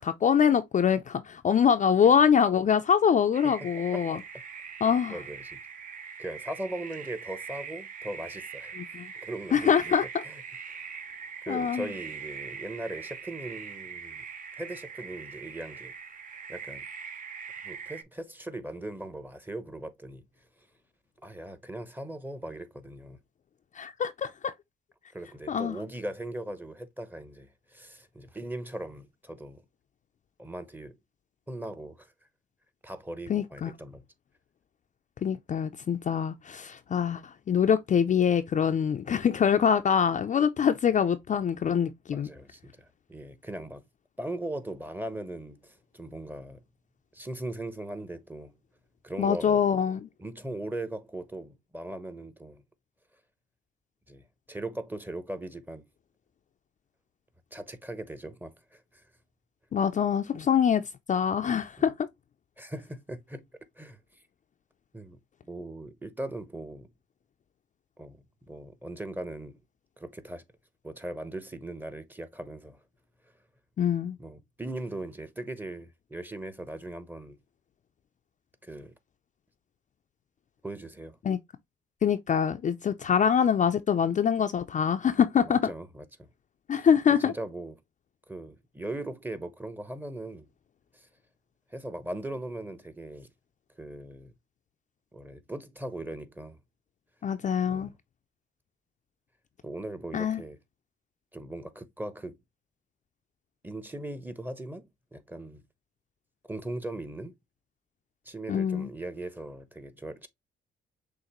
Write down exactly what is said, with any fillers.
다 꺼내 놓고 이러니까 엄마가 "뭐 하냐."고 "그냥 사서 먹으라."고 막 아. 맞아요. 진 그냥 사서 먹는 게 더 싸고 더 맛있어요. 그런 거 그 아. 저희 이제 옛날에 셰프님 헤드 셰프님이 이제 얘기한 게 약간 뭐 "패스 패스츄리 만드는 방법 아세요?" 물어봤더니 "아 야 그냥 사 먹어." 막 이랬거든요. 그랬는데 또 아. 오기가 생겨 가지고 했다가 인제 이제 삐님처럼 저도 엄마한테 혼나고 다 버리고 막 그니까. 이랬단 말이죠. 그니까요. 진짜 아 이 노력 대비의 그런 그 결과가 뿌듯하지가 못한 그런 느낌. 맞아요. 진짜. 예 그냥 막 빵 구워도 망하면은 좀 뭔가 싱숭생숭한데 또 그런 거 막 맞아. 엄청 오래 해 갖고 또 망하면은 또 이제 재료값도 재료값이지만 자책하게 되죠 막. 맞아. 속상해 진짜. 네. 음 뭐 일단은 뭐 어 뭐 언젠가는 그렇게 다시 뭐 잘 만들 수 있는 날을 기약하면서 음. 뭐 삐님도 인제 뜨개질 열심히 해서 나중에 한번 그 보여주세요. 그니까. 그니까요. 이 저 자랑하는 맛에 또 만드는 거죠 다. 맞죠, 맞죠. 그 진짜 뭐 그 여유롭게 뭐 그런 거 하면은 해서 막 만들어 놓으면은 되게 그 뭐라 해야 뿌듯하고 이러니까 네. 맞아요. 오늘 뭐 아. 이렇게 좀 뭔가 극과 극인 취미이기도 하지만 약간 공통점이 있는 취미를 좀 음. 이야기해서 되게 좋아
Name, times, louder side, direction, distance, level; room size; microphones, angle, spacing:
voice 1, 0.0-4.2 4.8-5.2 8.8-9.1 9.5-10.2 11.5-11.9 23.8-24.5 25.5-25.8 33.3-33.7 35.2-42.3 49.2-50.1 59.7-60.8 61.1-61.9 73.8-74.2 81.3-81.4 82.0-85.6 86.7-87.3 97.2-97.9 100.1-100.4 108.5-108.9, left 7 dB, 40° left, 0.4 m, -24 dB
sound 1, 3.3-18.0, right 6 dB, 45° right, 0.7 m, -42 dB
voice 2, 5.1-5.6 6.2-8.7 9.2-9.9 10.2-10.4 11.5-14.2 14.6-15.9 16.5-16.9 17.6-20.2 21.2-23.2 25.1-29.6 30.4-31.0 31.5-32.1 32.8-34.0 42.1-43.8 44.2-46.6 47.1-48.5 49.0-49.6 50.2-52.6 54.1-55.9 57.5-59.0 61.8-61.9 62.6-63.4 63.8-64.0 64.9-65.2 65.5-66.9 68.0-69.6 70.0-70.4 70.8-72.8 74.2-77.4 78.6-78.9 80.6-81.2 85.4-86.3 86.8-86.9 87.2-87.8 88.3-90.5 90.9-91.1 91.7-93.3 93.8-94.3 95.1-96.6 97.7-97.9 99.6-100.6 101.3-102.4 103.6-105.6 106.4-107.3 108.2-110.3, right 1 dB, 10° right, 0.8 m, -39 dB
6.3 x 2.6 x 2.9 m
cardioid pair, 90°, 20 cm